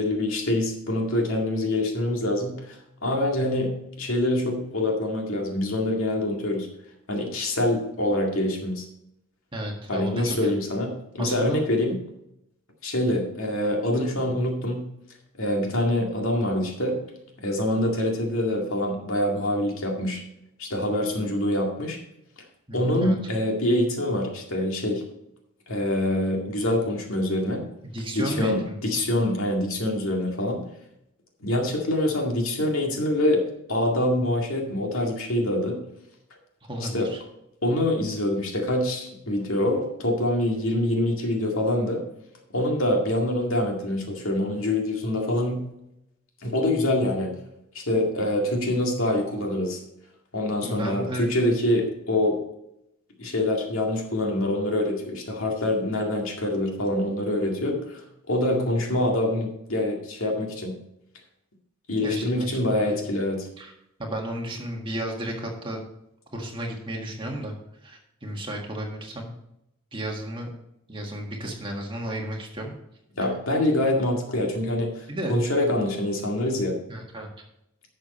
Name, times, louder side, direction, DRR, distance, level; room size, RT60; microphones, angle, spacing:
voice 1, 0.0-2.8 3.0-6.7 7.1-8.8 9.9-12.0 12.8-14.9 15.4-17.0 17.4-20.2 20.6-22.0 22.7-25.0 25.7-27.7 28.1-30.6 31.4-33.4 33.7-35.8 36.8-37.1 37.6-42.0 42.5-45.6 46.4-47.3 47.7-49.8 50.3-52.4 53.2-60.8 61.9-63.5 73.2-76.7, left 1 dB, 75° left, 1 dB, 2.2 m, -25 dB
voice 2, 9.5-10.5 11.2-11.6 22.7-23.2 27.9-28.8 36.7-37.2 50.6-51.3 62.0-63.0 63.6-63.7 64.0-65.8 66.3-67.5 67.8-69.3 69.9-70.5 70.9-72.7 75.1-75.3 76.9-77.3, right 1 dB, 25° right, 0 dB, 1.7 m, -33 dB
11.0 x 6.7 x 4.3 m, 0.81 s
head